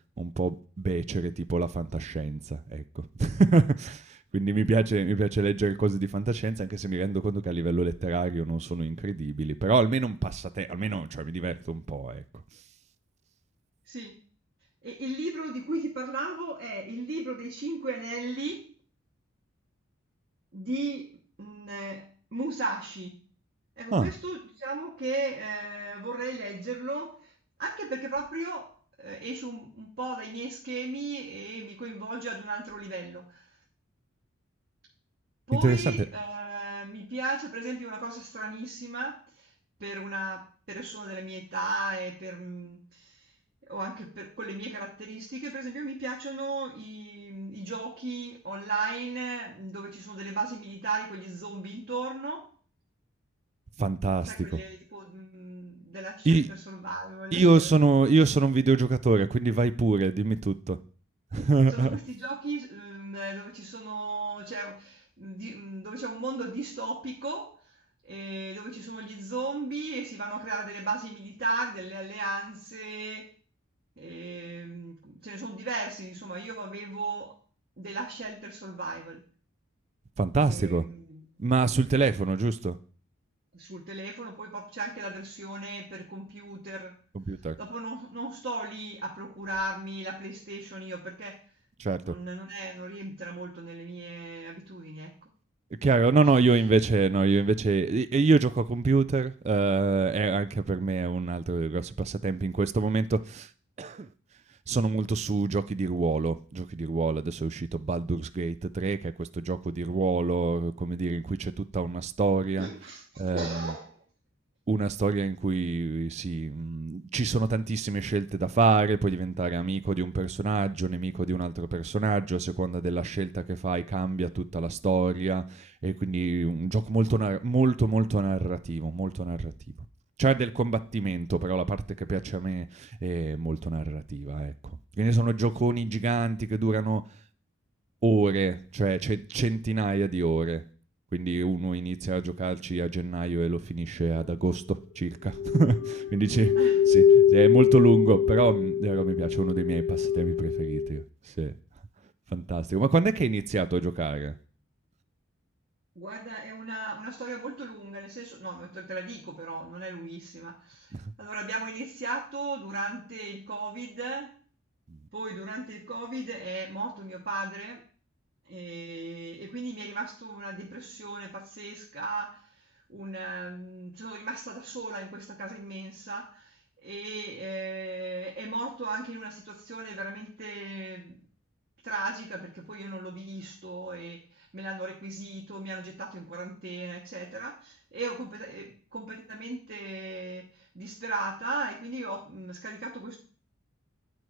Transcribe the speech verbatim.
un po' becere, tipo la fantascienza, ecco. Quindi mi piace, mi piace leggere cose di fantascienza, anche se mi rendo conto che a livello letterario non sono incredibili, però almeno un passatempo, almeno cioè, mi diverto un po', ecco. Sì, e il libro di cui ti parlavo è il libro dei Cinque Anelli di mh, Musashi. Ecco, ah. questo diciamo che eh, vorrei leggerlo, anche perché proprio eh, esce un, un po' dai miei schemi e mi coinvolge ad un altro livello. Poi Interessante. Eh, mi piace per esempio una cosa stranissima per una persona della mia età e per, o anche per con le mie caratteristiche, per esempio mi piacciono i, i giochi online dove ci sono delle basi militari con gli zombie intorno. Fantastico. Sai, tipo, mh, della I, survival. Io sono, io sono un videogiocatore, quindi vai pure, dimmi tutto. Sono questi giochi mh, dove ci sono, cioè, di, dove c'è un mondo distopico, eh, dove ci sono gli zombie e si vanno a creare delle basi militari, delle alleanze, eh, ce ne sono diversi, insomma io avevo della Shelter Survival. Fantastico, eh, ma sul telefono, giusto? Sul telefono, poi c'è anche la versione per computer. Computer. Dopo non, non sto lì a procurarmi la PlayStation io, perché certo. non, non, è, non rientra molto nelle mie abitudini, ecco. Chiaro, no, no, io invece, no, io invece, io gioco a computer, eh, e anche per me è un altro dei grossi passatempi in questo momento. Sono molto su giochi di ruolo, giochi di ruolo, adesso è uscito Baldur's Gate tre, che è questo gioco di ruolo, come dire, in cui c'è tutta una storia, ehm, una storia in cui sì, mh, ci sono tantissime scelte da fare, puoi diventare amico di un personaggio, nemico di un altro personaggio, a seconda della scelta che fai cambia tutta la storia, e quindi un gioco molto, nar- molto, molto narrativo, molto narrativo. C'è del combattimento, però la parte che piace a me è molto narrativa, ecco. Quindi sono gioconi giganti che durano ore, cioè c'è centinaia di ore. Quindi uno inizia a giocarci a gennaio e lo finisce ad agosto circa. Quindi ci, sì, è molto lungo, però, però mi piace, è uno dei miei passatempi preferiti. Sì, fantastico. Ma quando è che hai iniziato a giocare? Guarda, è una, una storia molto lunga, nel senso, no, te la dico però, non è lunghissima. Allora, abbiamo iniziato durante il Covid, poi durante il Covid è morto mio padre e, e quindi mi è rimasto una depressione pazzesca, un, sono rimasta da sola in questa casa immensa e eh, è morto anche in una situazione veramente tragica, perché poi io non l'ho visto e me l'hanno requisito, mi hanno gettato in quarantena, eccetera, e ero complet- completamente disperata, e quindi ho mh, scaricato questo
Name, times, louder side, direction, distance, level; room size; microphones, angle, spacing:
voice 1, 0.2-12.2 23.9-24.1 35.5-36.0 53.8-54.6 56.3-56.5 57.3-60.8 61.3-62.0 80.2-80.9 81.4-82.8 87.1-87.6 91.8-92.1 95.8-103.5 103.8-104.1 104.7-112.7 113.2-113.7 114.7-129.5 130.2-137.0 138.0-140.6 141.1-146.5 146.9-151.5 152.3-154.3 160.9-161.0 164.9-165.0, right 3 dB, 35° right, 0.3 m, -26 dB
voice 2, 13.9-14.2 14.8-18.7 20.5-21.1 21.4-23.2 23.8-27.3 27.6-33.5 35.5-39.5 39.8-43.3 43.7-52.5 54.3-57.7 61.7-67.8 68.0-73.3 74.0-77.3 77.8-79.2 80.4-81.2 81.9-82.0 83.5-87.0 87.6-91.4 92.0-95.1 112.6-114.0 146.5-146.8 156.0-164.3 165.1-167.8 168.5-172.5 172.9-181.2 181.8-193.2, right 2 dB, 50° right, 1.1 m, -36 dB
sound 1, 145.4-151.0, left 9 dB, 70° left, 0.4 m, -23 dB
9.5 x 4.5 x 4.6 m
head